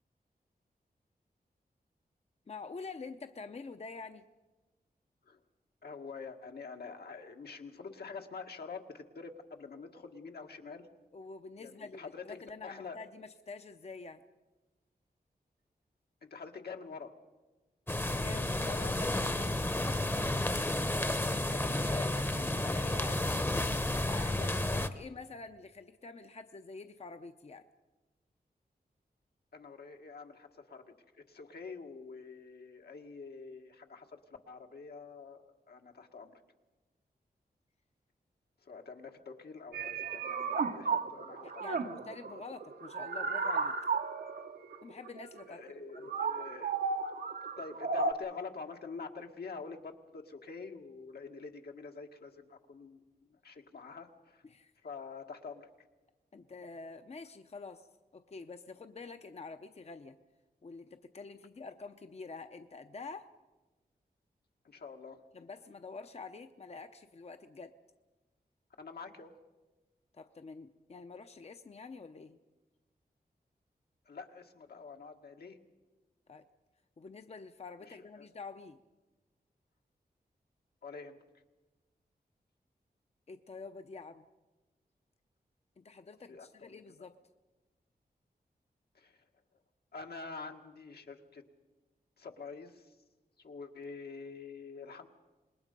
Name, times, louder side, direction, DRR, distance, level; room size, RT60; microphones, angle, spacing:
voice 1, 2.5-4.3 11.1-14.2 18.0-20.1 21.3-27.7 41.4-43.7 44.8-45.6 45.9-46.1 54.4-54.7 56.3-57.9 58.1-60.2 60.6-63.3 65.3-67.7 70.1-72.4 76.3-76.4 77.0-78.8 83.3-84.3 85.8-87.2, left 4 dB, 40° left, 8 dB, 0.7 m, -47 dB
voice 2, 5.8-10.9 11.6-13.0 16.2-17.2 29.5-34.2 34.5-36.4 38.6-42.4 45.5-46.8 47.6-53.0 53.3-54.4 54.8-55.7 64.6-65.2 68.8-69.4 74.0-75.6 77.9-78.3 80.8-81.2 86.3-86.8 88.9-89.2 89.9-91.4 92.2-93.0 93.4-95.1, left 4 dB, 80° left, 4 dB, 1.7 m, -46 dB
sound 1, 17.9-24.9, left 1 dB, 15° left, 0.8 m, -31 dB
sound 2, 39.7-48.1, right 4 dB, 75° right, 1.1 m, -34 dB
26.5 x 20.5 x 5.3 m, 1.2 s
wide cardioid pair, 135°, 16 cm